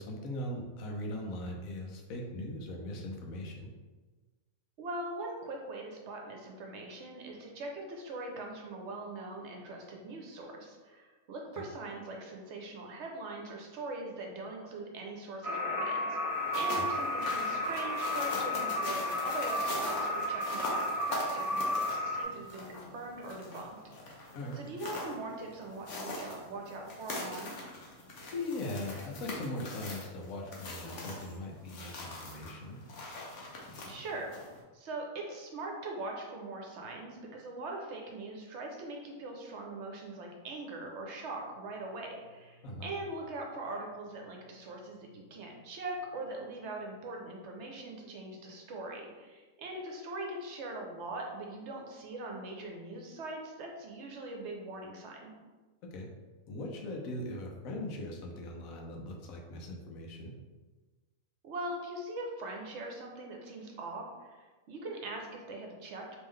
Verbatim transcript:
Something on, I read online is fake news or misinformation. Well, one quick way to spot misinformation is to check if the story comes from a well known and trusted news source. Look for Okay. signs like sensational headlines or stories that don't include any sources or evidence. And if something seems strange, try searching for it in other websites or checking different fact checking sites to see if it's been confirmed or debunked. All right. So, do you want some more tips on what to watch out, watch out for online? Yeah, I'd like some more signs to watch for that something might be misinformation. Sure. So it's smart to watch for more signs because a lot of fake news tries to make you feel strong emotions like anger or shock right away. Uh-huh. And look out for articles that link to sources that you can't check or that leave out important information to change the story. And if a story gets shared a lot but you don't see it on major news sites, that's usually a big warning sign. Okay. What should I do if a friend shares something online that looks like misinformation? Well, if you see a friend share something that seems off, you can ask if they have checked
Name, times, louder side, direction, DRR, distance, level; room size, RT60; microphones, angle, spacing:
voice 1, 0.0-3.7 11.6-11.7 16.8-16.9 24.3-24.6 28.3-32.8 42.6-42.9 55.9-56.1 56.5-60.3, left 1 dB, 90° left, 1 dB, 1.1 m, -40 dB
voice 2, 4.8-23.8 24.0-27.6 33.9-34.3 34.7-55.3 61.4-66.0, right 2 dB, 65° right, 1 dB, 0.9 m, -42 dB
sound 1, 15.4-22.2, left 1 dB, 25° right, 0.4 m, -33 dB
sound 2, 16.3-34.6, left 2 dB, 65° left, 1.1 m, -42 dB
3.6 x 3.0 x 3.2 m, 1.3 s
omnidirectional pair, 1.4 m